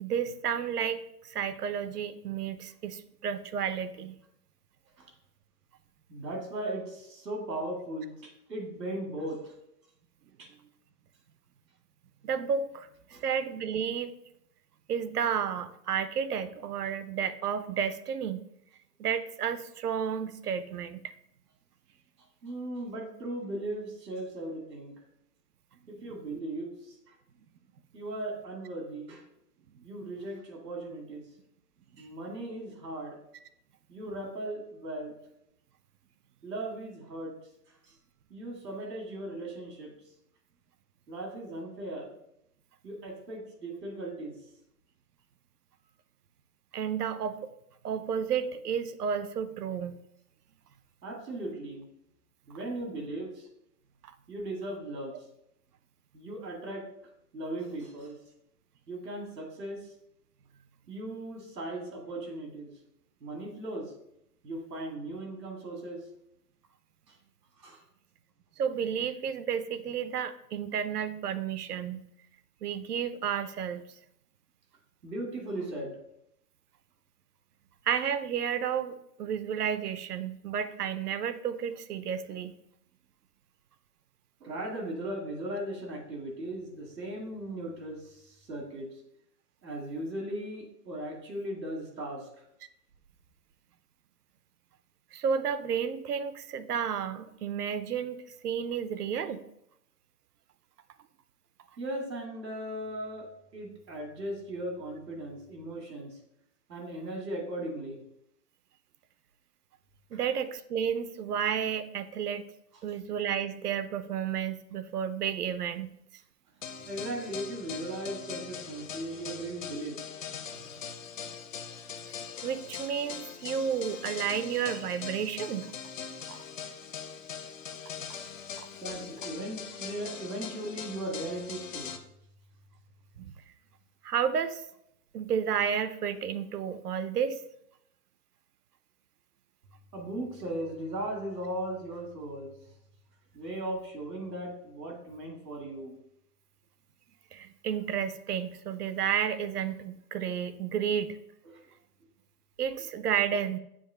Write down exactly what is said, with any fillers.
This sound like psychology meets spirituality. That's why it's so powerful. It bent both. The book said belief is the architect or de- of destiny. That's a strong statement. Hmm, but true belief shapes everything. If you believe you are unworthy, you reject opportunities. Money is hard. You repel wealth. Love is hurt. You sabotage your relationships. Life is unfair. You expect difficulties. And the op- opposite is also true. Absolutely. When you believe you deserve loves, you attract loving people. You can success. You size opportunities. Money flows. You find new income sources. So, belief is basically the internal permission we give ourselves. Beautifully said. I have heard of visualization, but I never took it seriously. Try the visual- visualization activities, the same neutral circuits as usually or actually does task. So, the brain thinks the imagined scene is real. Yes, and uh, it adjusts your confidence, emotions, and energy accordingly. That explains why athletes visualize their performance before big events. Exactly, if you visualize consistency, your brain believes. Which means you align your vibration. That eventually, eventually your reality too. How does desire fit into all this? A book says desires is all your soul's way of showing that what meant for you. Interesting. So, desire isn't gre- greed, it's guidance.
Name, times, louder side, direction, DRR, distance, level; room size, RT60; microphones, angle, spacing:
voice 1, 0.0-4.1 12.2-14.1 14.9-18.4 19.0-21.0 29.7-29.9 46.7-47.5 47.8-50.0 68.6-72.1 72.6-73.8 77.9-82.6 95.1-99.4 110.1-112.4 112.8-115.9 122.4-125.7 126.3-126.4 128.6-128.7 133.2-133.4 134.0-134.7 135.1-137.4 147.3-151.2 152.6-153.6, right 8 dB, 70° right, 13 dB, 0.6 m, -31 dB
voice 2, 6.1-9.5 10.4-10.5 13.1-13.2 22.4-25.0 25.9-27.2 27.9-29.2 29.8-31.2 32.0-33.2 33.9-35.1 36.4-37.3 37.8-38.0 38.3-39.9 41.1-42.1 42.8-44.3 51.0-51.8 52.5-53.5 54.3-55.1 56.1-56.9 57.3-58.2 58.9-59.9 60.9-62.7 63.2-63.9 64.4-66.0 67.1-67.2 67.6-67.8 75.0-76.0 84.4-89.0 89.6-92.4 101.8-103.3 103.5-106.2 106.7-108.0 110.1-110.3 116.9-120.0 128.8-131.9 139.9-142.5 143.3-146.0 151.4-151.5, right 1 dB, 85° right, 1 dB, 2.3 m, -37 dB
sound 1, 116.6-132.0, left 7 dB, 55° left, 0.7 m, -41 dB
7.1 x 2.8 x 5.7 m, 0.76 s
hypercardioid pair, 180°, 48 cm